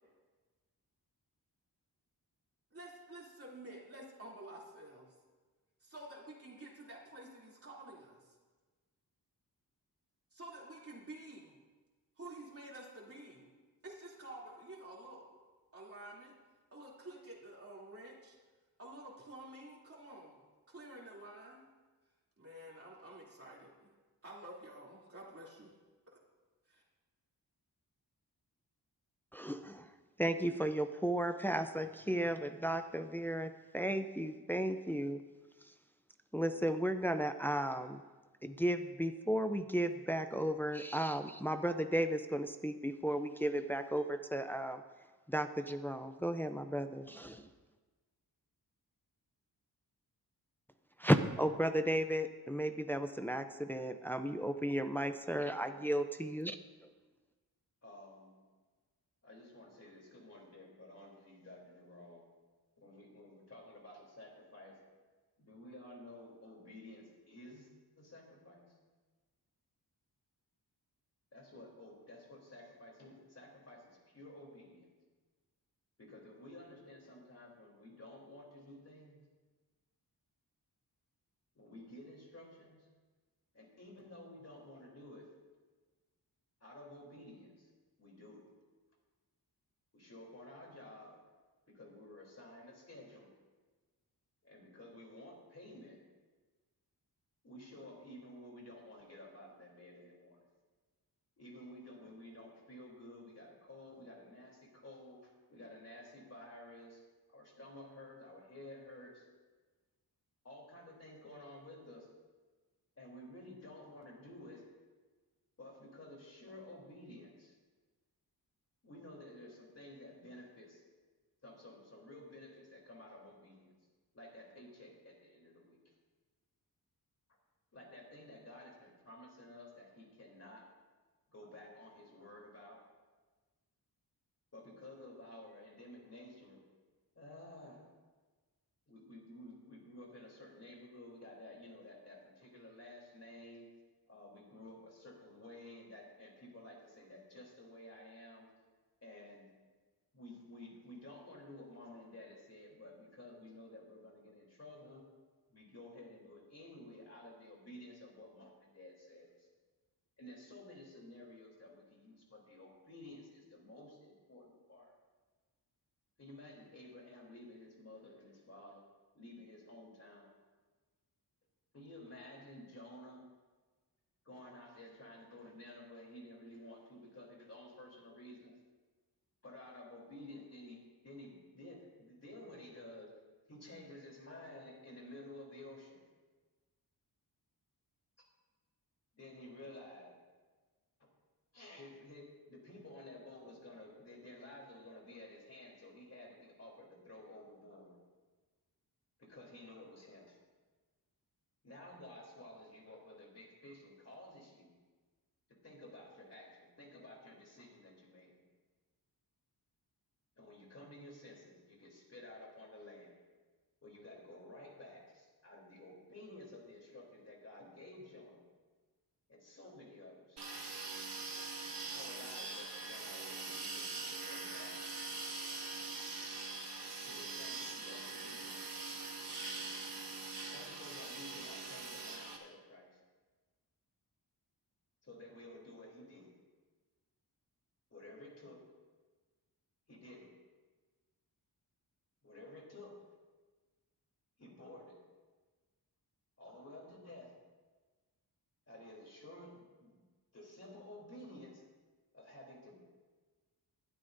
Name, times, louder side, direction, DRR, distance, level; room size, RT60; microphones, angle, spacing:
voice 1, 2.7-5.1 5.8-8.3 10.3-11.5 12.2-13.5 13.8-15.4 15.7-16.3 16.7-18.4 18.8-20.4 20.7-21.7 22.4-23.9 24.2-25.7 26.1-26.2 26.7-26.8, right 1 dB, 35° right, -4 dB, 3.0 m, -50 dB
voice 2, 29.3-29.9 30.2-35.2 36.3-38.0 38.4-44.8 45.3-47.5 51.0-56.6, equal, 5° left, 8 dB, 0.5 m, -34 dB
voice 3, 57.8-58.4 59.2-62.2 62.8-64.8 65.4-67.7 68.0-68.7 71.3-74.9 76.0-79.2 81.5-82.9 83.5-85.3 86.6-87.7 88.0-88.5 89.9-91.2 91.7-93.3 94.4-96.0 97.4-100.5 101.4-107.0 107.3-109.3 110.4-112.1 113.0-114.7 115.6-117.6 118.8-120.8 121.4-123.7 124.1-125.8 127.7-130.7 131.3-132.9 134.5-136.6 137.2-137.9 138.9-143.7 144.1-148.5 149.0-149.5 150.1-155.0 155.5-159.5 160.2-164.9 166.2-168.8 169.1-170.3 171.7-173.2 174.3-178.5 179.4-183.1 183.5-186.0 189.1-190.2 191.5-198.0 199.2-200.4 201.6-204.7 205.6-208.3 210.4-213.2 213.8-218.4 219.3-220.5 221.9-224.8 227.0-228.6 230.5-233.0 235.0-236.3 237.9-238.7 239.9-240.3 242.2-243.1 244.4-245.0 246.4-247.3 248.7-250.0 250.3-251.6 252.1-252.7, left 1 dB, 40° left, -2 dB, 3.4 m, -53 dB
sound 1, 220.4-232.4, right 3 dB, 85° right, 2.2 m, -43 dB
20.5 x 12.5 x 2.6 m, 1.3 s
wide cardioid pair, 145°, 40 cm